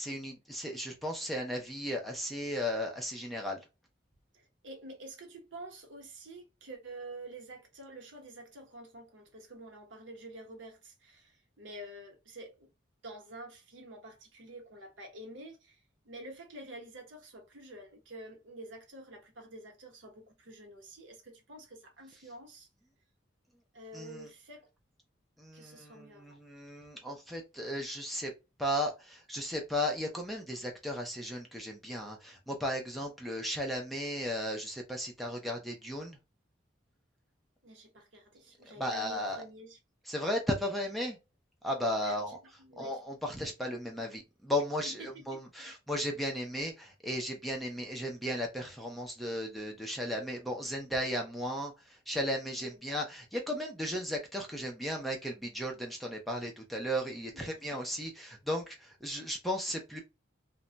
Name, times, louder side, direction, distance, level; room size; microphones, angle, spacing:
voice 1, 0.0-3.6 23.9-24.3 25.4-28.3 28.6-36.2 38.8-39.4 40.1-41.2 41.6-42.4 42.8-60.0, equal, ahead, 0.5 m, -35 dB
voice 2, 4.3-12.7 13.0-22.7 23.7-24.7 25.5-26.4 37.6-39.8 42.0-43.0 44.8-45.7 52.5-52.8 57.3-57.6, right 1 dB, 75° right, 0.9 m, -49 dB
2.2 x 2.1 x 3.8 m
head